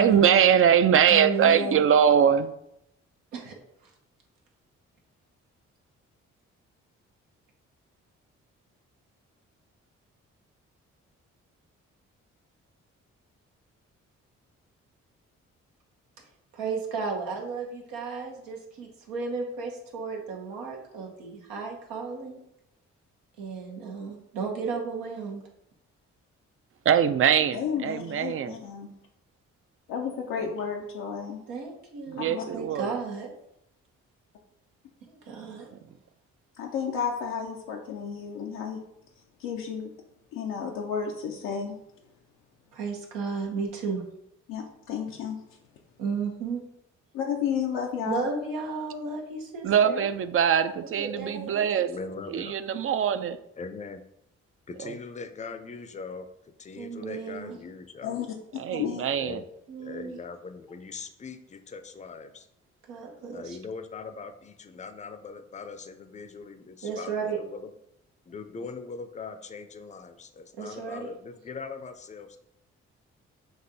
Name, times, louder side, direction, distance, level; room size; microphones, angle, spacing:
voice 1, 0.0-2.5 26.9-28.6 30.4-30.5 32.1-33.0 49.6-51.9 52.3-53.4 54.8-54.9 58.6-59.4, right 8 dB, 45° right, 0.4 m, -22 dB
voice 2, 1.1-1.8 3.3-3.5 3.8-3.9 16.5-22.3 23.4-25.4 31.5-33.3 35.0-35.7 42.7-44.0 46.0-46.6 48.0-50.0 50.9-51.6 56.8-57.6 59.7-60.2 62.9-63.6 66.8-67.4 70.6-71.1, right 4 dB, 85° right, 0.9 m, -33 dB
voice 3, 27.5-28.9 29.9-31.4 32.2-32.4 36.6-38.8 39.4-39.9 40.3-41.8 44.5-45.4 47.1-48.2 58.0-58.3 58.7-59.0, left 7 dB, 85° left, 0.5 m, -32 dB
voice 4, 51.9-52.5 53.6-54.0 54.7-58.2 59.1-59.5 59.8-62.5 63.3-67.7 68.3-72.4, left 4 dB, 20° left, 0.5 m, -41 dB
6.0 x 2.6 x 2.7 m
hypercardioid pair, 45°, 33 cm